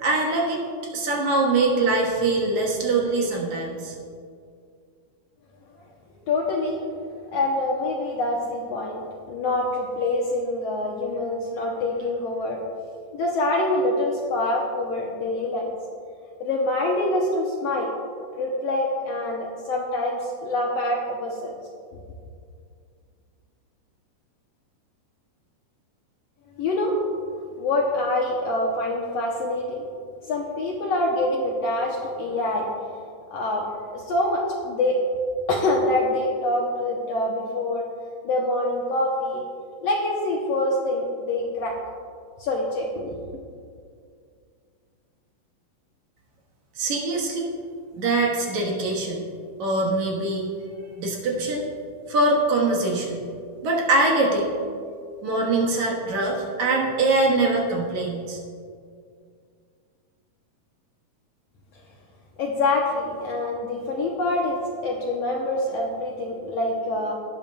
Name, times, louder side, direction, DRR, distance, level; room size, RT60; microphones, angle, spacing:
voice 1, 0.0-0.6 0.9-3.9 46.8-47.5 48.0-49.2 49.6-50.5 51.0-51.6 52.1-53.2 53.6-54.5 55.2-58.4, right 2 dB, 65° right, -2 dB, 2.6 m, -23 dB
voice 2, 6.3-6.8 7.3-9.0 9.3-12.6 13.1-15.7 16.4-17.9 18.3-21.5 26.5-27.0 27.6-29.8 30.3-32.7 33.3-33.7 33.9-35.0 35.5-37.9 38.2-39.4 39.8-41.8 42.4-43.2 62.4-67.1, left 2 dB, 70° left, -1 dB, 1.6 m, -25 dB
18.5 x 8.8 x 2.3 m, 2.2 s
omnidirectional pair, 3.7 m